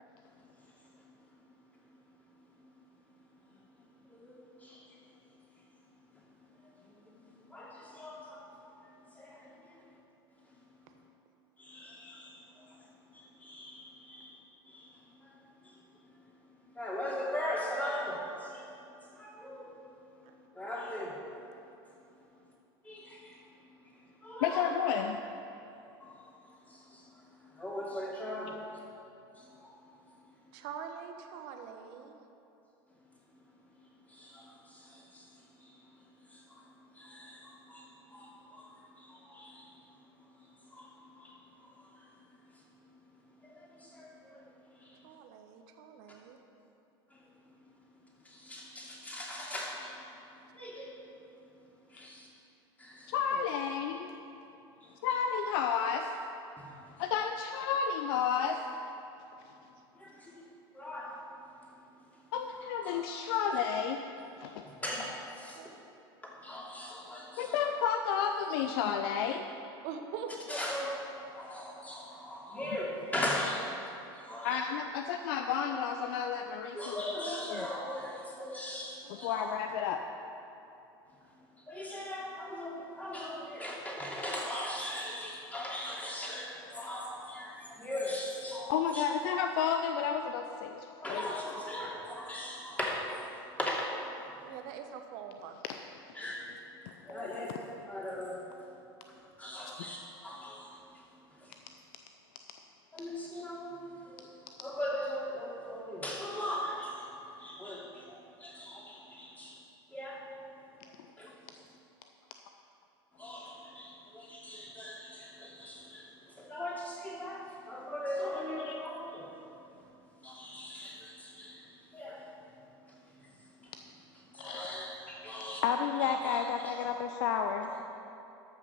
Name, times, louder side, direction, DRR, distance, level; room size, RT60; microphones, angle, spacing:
voice 1, 0.3-1.3 1.8-3.1 3.4-3.6 4.0-5.6 6.1-10.0 10.8-11.0 11.6-16.2 16.6-19.8 20.1-21.7 22.1-22.2 22.8-24.7 26.0-28.7 29.3-29.8 30.0-30.5 34.1-43.0 43.3-45.0 47.1-47.8 48.2-51.2 51.9-52.3 52.8-53.1 54.8-55.0 56.6-57.0 59.5-59.6 59.9-60.4 60.7-61.6 62.1-62.3 62.8-63.0 63.5-63.6 64.4-65.7 66.2-67.6 70.5-71.0 71.3-74.7 76.7-79.5 81.3-89.0 91.0-94.5 96.1-98.7 99.1-101.6 102.9-109.6 109.9-110.9 111.2-111.4 113.1-123.7 124.3-125.6 126.0-126.8 127.7-127.8, left 1 dB, 10° left, -4 dB, 2.8 m, -41 dB
voice 2, 24.4-25.2 52.0-52.1 53.1-54.1 55.0-56.1 57.0-58.6 59.4-59.5 62.3-64.0 64.4-64.6 67.4-69.4 74.4-77.0 77.5-77.7 79.2-80.0 88.7-91.2 95.7-95.8 97.3-97.6 118.6-118.7 124.4-124.7 125.6-127.7, left 7 dB, 65° left, 6 dB, 0.5 m, -31 dB
voice 3, 30.5-32.2 45.0-46.4 53.3-53.8 65.5-65.7 69.8-70.3 71.5-71.7 94.4-95.6, right 7 dB, 60° right, 5 dB, 1.1 m, -44 dB
13.5 x 6.1 x 5.8 m, 2.8 s
hypercardioid pair, 80°, 13 cm